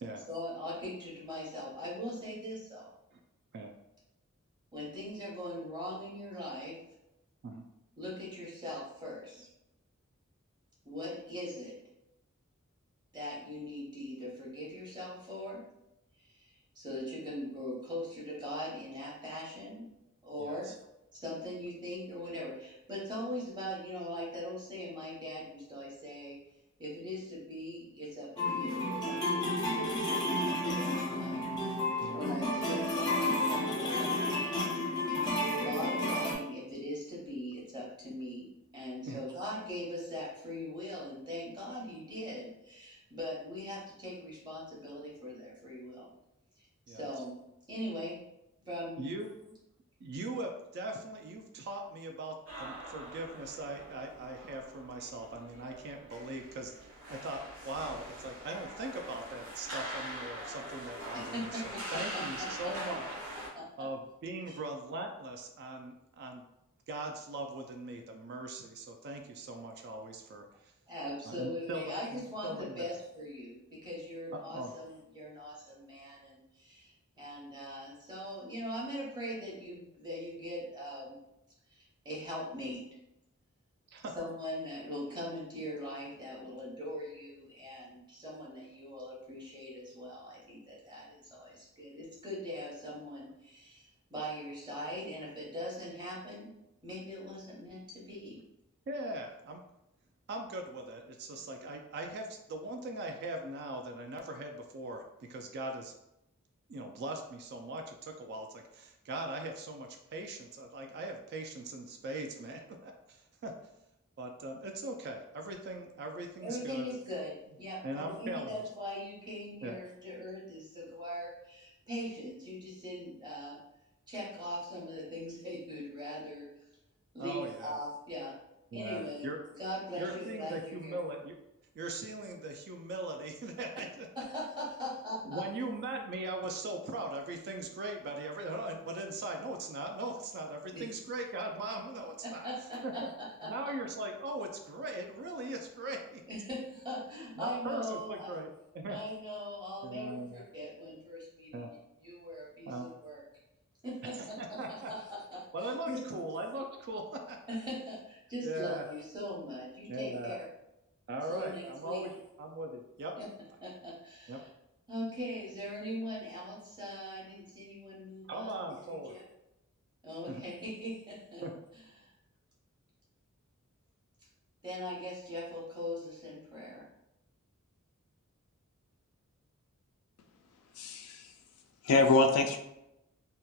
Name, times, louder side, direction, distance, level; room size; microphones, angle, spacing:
voice 1, 0.3-2.9 4.7-6.8 8.0-9.5 10.8-11.8 13.1-15.6 16.3-19.9 20.2-20.7 21.1-26.4 26.8-31.5 32.1-34.9 35.6-38.5 38.7-46.1 46.6-47.3 47.7-48.3 48.6-49.0 61.1-62.7 63.5-63.9 64.5-64.6 70.9-81.2 81.7-82.8 84.2-96.5 96.8-98.4 116.4-123.6 124.1-126.5 127.1-128.4 128.7-129.3 129.6-131.0 134.2-135.4 140.7-140.8 142.2-143.0 143.4-143.5 146.3-148.3 148.9-151.6 152.0-153.2 153.8-156.0 157.5-160.4 161.3-162.0 163.2-163.3 163.6-164.5 164.9-168.5 168.9-169.2 170.0-171.4 172.0-172.1 174.6-176.8, left 1 dB, 20° right, 0.8 m, -41 dB
voice 2, 20.4-20.7 32.0-32.2 35.3-35.7 39.1-39.2 46.9-47.1 49.0-49.3 50.0-63.0 63.8-66.5 66.9-70.7 71.2-73.0 74.3-74.7 83.9-84.1 98.9-99.6 100.3-105.9 106.7-113.5 114.2-116.9 117.8-118.6 119.6-119.8 127.2-127.8 128.7-129.4 130.0-131.4 131.7-134.1 135.2-142.5 142.8-143.1 143.4-146.2 147.4-149.0 149.8-150.4 151.5-151.7 152.7-152.9 154.2-154.9 155.5-157.6 158.4-158.8 159.9-160.4 161.1-162.1 162.4-163.1 164.3-164.4 168.2-169.2 170.3-170.4 171.4-171.5, right 1 dB, 50° right, 0.3 m, -40 dB
sound 1, 28.4-36.3, left 1 dB, 20° left, 0.4 m, -32 dB
sound 2, 52.5-63.5, right 1 dB, 75° right, 0.9 m, -43 dB
voice 3, 180.8-181.2 181.8-182.6, left 3 dB, 80° left, 0.3 m, -25 dB
2.7 x 2.2 x 2.3 m
head